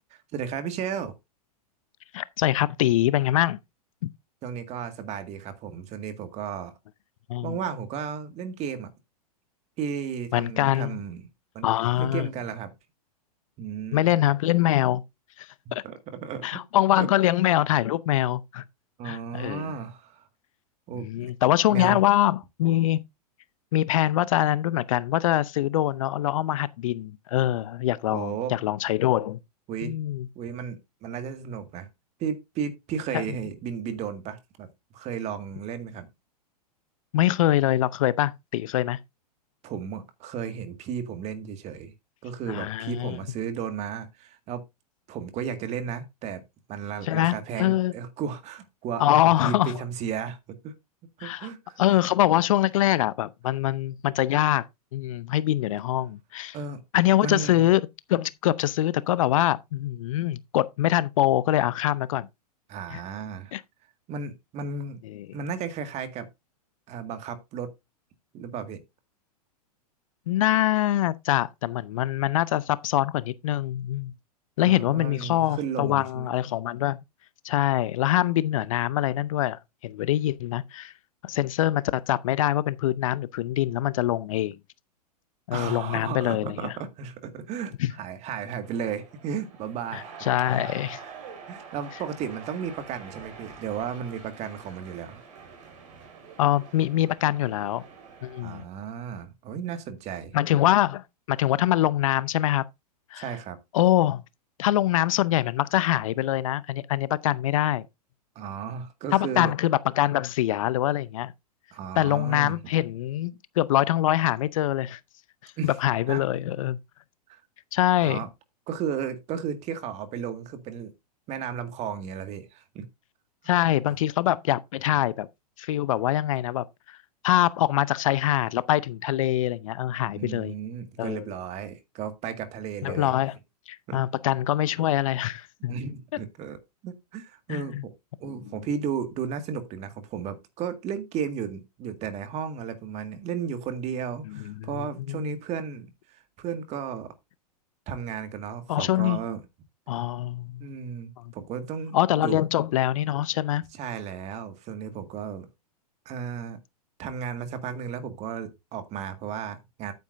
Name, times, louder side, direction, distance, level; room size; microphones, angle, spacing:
voice 1, 0.1-1.1 4.4-6.7 7.4-8.9 9.8-11.3 11.5-11.7 12.0-12.7 13.6-14.1 15.8-16.6 17.0-17.1 19.0-20.2 20.9-21.3 21.7-22.0 28.1-28.6 29.7-30.0 30.4-31.9 32.2-34.7 34.9-36.1 39.6-41.9 42.2-44.6 45.1-46.4 46.7-50.7 51.2-51.8 56.5-56.8 57.2-57.6 62.7-63.5 64.1-65.0 65.3-66.3 66.9-67.7 68.3-68.8 74.6-76.3 85.5-90.1 91.5-95.2 98.4-100.3 103.2-103.6 108.4-109.5 111.7-112.6 115.6-115.7 116.1-116.2 117.3-117.4 118.0-118.3 118.7-120.9 121.3-122.9 130.1-133.1 133.9-134.0 135.7-137.9 138.2-147.1 147.9-149.4 150.6-152.4 153.7-155.5 156.1-156.6 157.0-159.9, right 7 dB, 35° right, 1.9 m, -34 dB
voice 2, 2.1-3.6 4.0-4.1 7.3-7.6 10.3-11.0 11.6-12.3 13.9-15.0 15.4-15.8 16.4-18.6 19.0-19.7 20.9-23.0 23.7-29.4 29.8-30.3 37.1-39.0 42.5-43.2 47.0-47.9 49.0-49.7 51.2-51.5 51.8-54.7 54.9-56.6 56.9-57.8 58.1-62.3 62.9-63.0 63.5-63.6 65.1-65.3 70.3-74.1 74.6-77.0 77.4-80.9 81.2-84.6 85.5-86.7 87.8-87.9 89.9-91.0 96.4-97.8 98.2-98.6 100.3-102.6 103.1-103.2 103.7-104.2 104.6-107.9 109.1-111.3 112.0-115.0 115.6-116.8 117.7-118.2 123.5-125.3 125.6-127.0 127.2-130.5 131.0-131.2 132.8-133.3 133.7-135.7 137.5-137.8 138.5-138.6 144.3-145.3 148.7-149.2 149.9-150.7 151.9-153.6, left 14 dB, 55° left, 0.6 m, -24 dB
sound 1, 88.6-98.6, right 6 dB, 55° right, 4.5 m, -45 dB
9.9 x 9.2 x 2.6 m
figure-of-eight pair, 105°, 20 cm